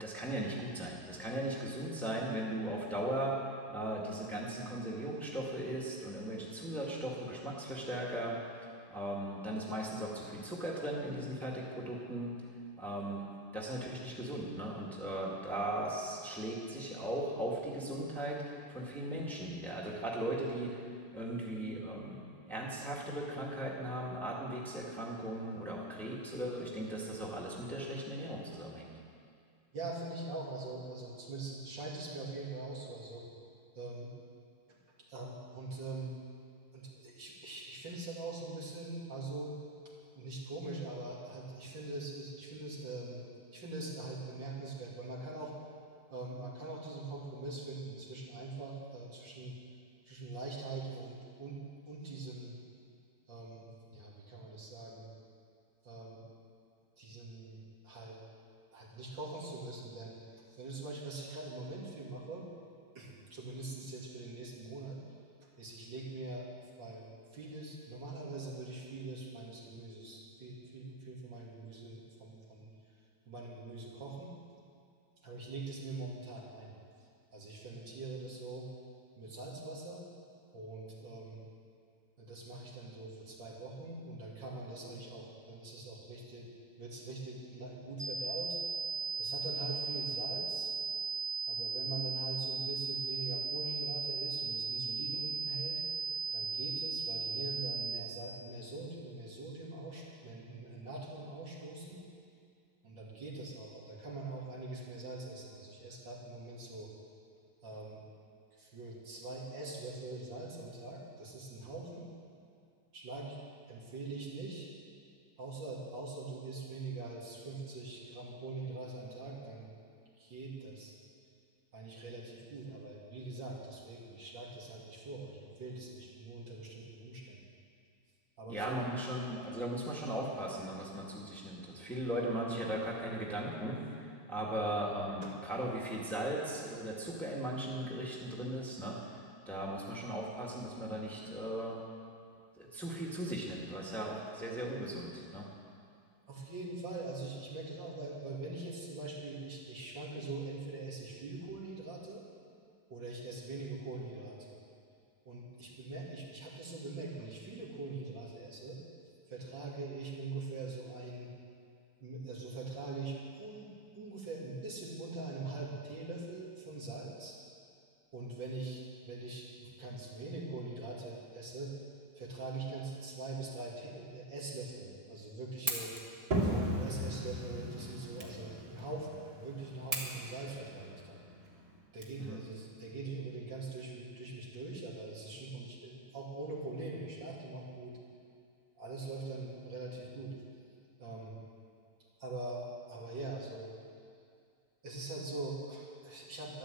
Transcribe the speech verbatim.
das kann ja nicht gut sein. Das kann ja nicht gesund sein, wenn du auf Dauer äh, diese ganzen Konservierungsstoffe isst und irgendwelche Zusatzstoffe, Geschmacksverstärker. Ähm, dann ist meistens auch zu viel Zucker drin in diesen Fertigprodukten. Ähm, das ist natürlich nicht gesund, ne? Und äh, das schlägt sich auch auf die Gesundheit von vielen Menschen nieder. Also gerade Leute, die irgendwie ähm, ernsthaftere Krankheiten haben, Atemwegserkrankungen oder auch Krebs oder so. Ich denke, dass das auch alles mit der schlechten Ernährung zusammenhängt. Ja, finde ich auch. Also, also zumindest scheint es mir auf jeden Fall auch so. Also, ähm, ähm, und ähm, und ich, ich, ich finde es dann auch so ein bisschen, also nicht komisch, aber halt, ich finde es, ich finde es, ähm, ich finde es halt bemerkenswert, weil man kann auch, ähm, man kann auch diesen Kompromiss finden zwischen einfach, äh, zwischen, zwischen Leichtheit und, und, und diesem, ähm, ja, wie kann man das sagen, ähm, diesem halt, halt nicht kochen zu müssen, denn wenn du zum Beispiel, was ich gerade im Moment viel mache, zumindest jetzt für den nächsten Monat, ist, ich lege mir, weil vieles, normalerweise würde ich vieles meines Gemüses, viel, viel, viel von meinem Gemüse, von, von, von meinem Gemüse kochen, aber ich lege es mir momentan ein. Also ich fermentiere das so mit Salzwasser und ähm, das mache ich dann so für zwei Wochen und dann kann man das eigentlich auch, dann ist es auch richtig, wird es richtig gut verdaut. Es hat dann halt viel Salz, aber wenn man dann halt so ein bisschen weniger Kohlenhydrate isst und das Insulin unten hält, dann geht es, weil die Nieren dann mehr, mehr Sodium, mehr Sodium ausstoßen, mehr Natrium ausstoßen und dann geht es auch. Dann kann man auch einiges mehr Salz essen. Also ich esse gerade im Moment so ähm, für zwei Esslöffel Salz am Tag. Das ist ein Haufen. Schlag empfehle ich nicht, außer, außer du isst weniger als fünfzig Gramm Kohlenhydrate am Tag, dann geht das eigentlich relativ gut, aber wie gesagt, deswegen, ich schlage das halt nicht vor, ich empfehle das nicht nur unter bestimmten Umständen. Aber ja, man muss schon, also da muss man schon aufpassen, was man zu sich nimmt. Also viele Leute machen sich ja da gar keine Gedanken, aber ähm, gerade auch wie viel Salz oder Zucker in manchen Gerichten drin ist, ne, da muss man schon aufpassen, dass man da nicht äh, zu viel zu sich nimmt, weil es ja sehr, sehr ungesund ist. Ne? Auf jeden Fall, also ich, ich merke das auch, weil, weil wenn ich jetzt zum Beispiel, ich, ich schwanke so, entweder esse ich viel Kohlenhydrate oder ich esse wenige Kohlenhydrate. Und ich bemerke, ich, ich habe das so bemerkt, wenn ich viele Kohlenhydrate esse, vertrage ich ungefähr so ein, also vertrage ich un, ungefähr ein bisschen unter einem halben Teelöffel von Salz. Und wenn ich, wenn ich ganz wenig Kohlenhydrate esse, vertrage ich ganz zwei bis drei Tee, Esslöffel, also wirkliche Esslöffel, das ist so, also ein Haufen, wirklich ein Haufen von Salz vertrage ich dann. Der geht, also, der geht nicht unbedingt ganz durch, durch mich durch, aber das ist schon ich, auch ohne Probleme. Ich schlafe dann auch gut. Alles läuft dann relativ gut. Ähm, aber, aber ja, also, es ist halt so, ich habe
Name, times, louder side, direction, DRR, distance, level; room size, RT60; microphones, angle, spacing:
voice 1, 0.0-3.4 3.7-8.4 8.9-12.3 12.8-20.8 21.1-22.2 22.5-28.9 128.5-139.2 139.5-141.8 142.6-145.5 182.2-182.4, right 1 dB, ahead, -4 dB, 1.9 m, -38 dB
voice 2, 29.7-33.2 33.7-34.1 35.1-36.1 36.7-39.5 40.1-43.2 43.5-45.5 46.1-49.6 50.1-52.6 53.3-55.1 55.8-56.2 57.0-58.2 58.7-62.5 62.9-65.0 65.4-66.5 66.8-67.1 67.3-72.7 73.3-74.3 75.2-76.7 77.3-78.7 79.2-80.1 80.5-81.4 82.2-86.5 86.8-88.6 89.2-90.7 91.5-95.8 96.3-102.0 102.8-106.9 107.6-108.0 108.5-112.1 112.9-113.4 113.7-114.7 115.4-119.7 120.2-120.9 121.7-127.4 128.4-128.9 135.2-135.3 146.3-152.2 152.9-154.6 155.2-158.8 159.3-161.3 162.0-167.4 168.1-171.8 172.1-175.9 176.4-181.2 181.9-188.0 188.8-190.4 191.0-191.4 192.2-192.6 192.9-193.7 194.8-196.6, right 3 dB, 70° right, -4 dB, 3.3 m, -43 dB
sound 1, 88.0-98.0, right 5 dB, 35° right, 2.1 m, -36 dB
sound 2, 175.6-182.7, right 1 dB, 20° right, 1.8 m, -43 dB
sound 3, 176.3-181.8, equal, 50° right, 3.8 m, -37 dB
12.5 x 12.0 x 8.1 m, 2.3 s
omnidirectional pair, 2.1 m